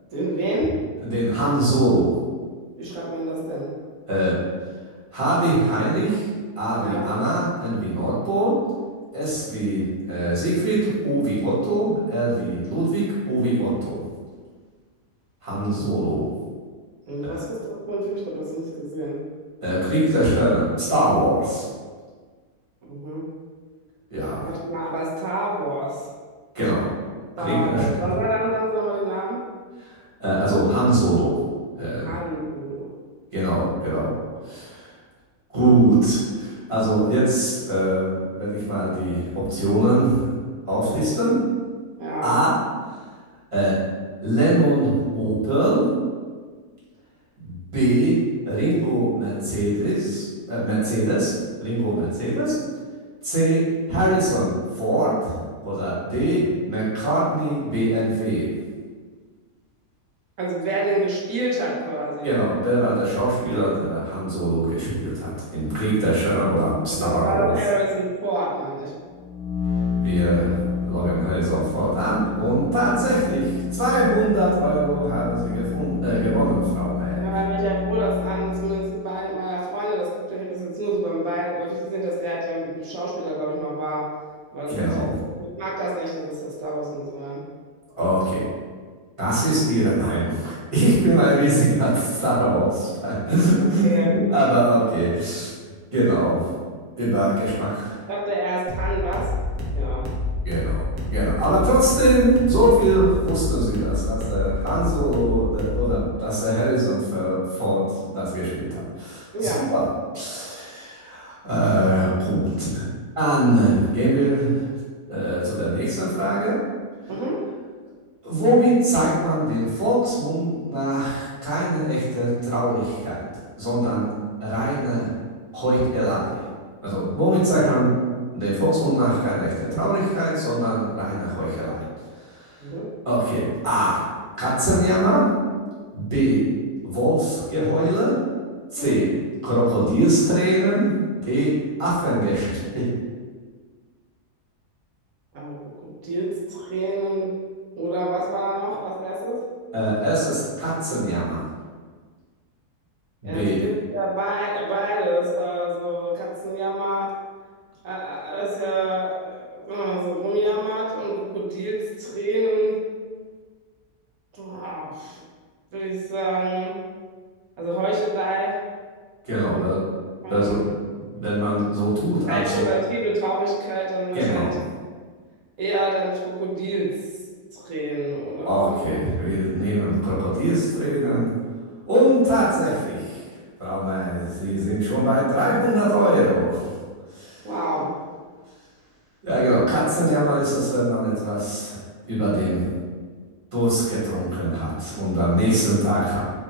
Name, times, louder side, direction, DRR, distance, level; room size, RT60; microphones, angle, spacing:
voice 1, 0.1-0.7 2.8-3.7 6.8-7.0 8.0-8.1 15.7-15.9 17.1-19.2 22.9-23.3 24.3-26.0 27.4-29.5 32.0-32.9 42.0-42.4 60.4-62.4 66.9-68.9 77.2-84.1 84.5-85.1 85.4-87.4 93.8-94.3 98.1-99.3 99.7-100.1 109.3-109.6 117.1-117.4 127.5-127.8 132.6-132.9 138.8-139.0 145.3-145.6 145.8-147.3 147.7-149.4 153.2-157.1 157.8-162.8 164.3-165.2 165.7-166.8 167.6-168.6 169.5-169.7 170.2-170.7 172.3-174.6 175.6-177.0 177.5-178.9 187.4-187.9, right 1 dB, 65° right, -4 dB, 1.2 m, -27 dB
voice 2, 1.0-2.1 4.1-4.4 5.1-6.3 6.6-8.6 9.1-14.0 15.4-16.3 17.2-17.4 19.6-21.6 24.1-24.4 26.5-26.9 27.4-28.2 29.9-30.0 30.2-31.3 31.8-32.1 33.3-34.2 34.4-34.9 35.5-40.3 40.7-41.4 42.2-42.6 43.5-43.8 44.2-45.9 47.4-48.2 48.5-51.3 51.6-52.5 53.2-53.6 53.9-55.3 55.6-58.5 62.2-67.5 70.0-77.4 84.7-85.1 88.0-88.4 89.2-95.5 95.9-96.4 97.0-98.0 100.4-107.9 108.1-109.9 110.1-112.9 113.2-114.7 115.1-116.6 118.2-123.2 123.6-124.1 124.4-125.1 125.5-126.3 126.8-127.9 128.3-131.8 132.3-132.5 133.0-134.0 134.4-135.3 135.9-136.4 136.8-138.2 138.7-139.1 139.4-141.5 141.8-142.9 149.7-151.4 153.2-153.6 169.3-169.8 170.3-170.6 171.1-172.6 174.1-174.6 178.4-181.3 181.9-183.2 183.6-186.7 187.1-187.4 189.2-191.8 192.1-192.8 193.5-196.2, right 1 dB, 20° right, -10 dB, 1.1 m, -22 dB
sound 1, 69.1-79.0, left 7 dB, 70° left, 1.0 m, -29 dB
sound 2, 98.7-106.1, left 2 dB, 85° right, 1.3 m, -27 dB
3.5 x 2.5 x 2.8 m, 1.5 s
omnidirectional pair, 1.7 m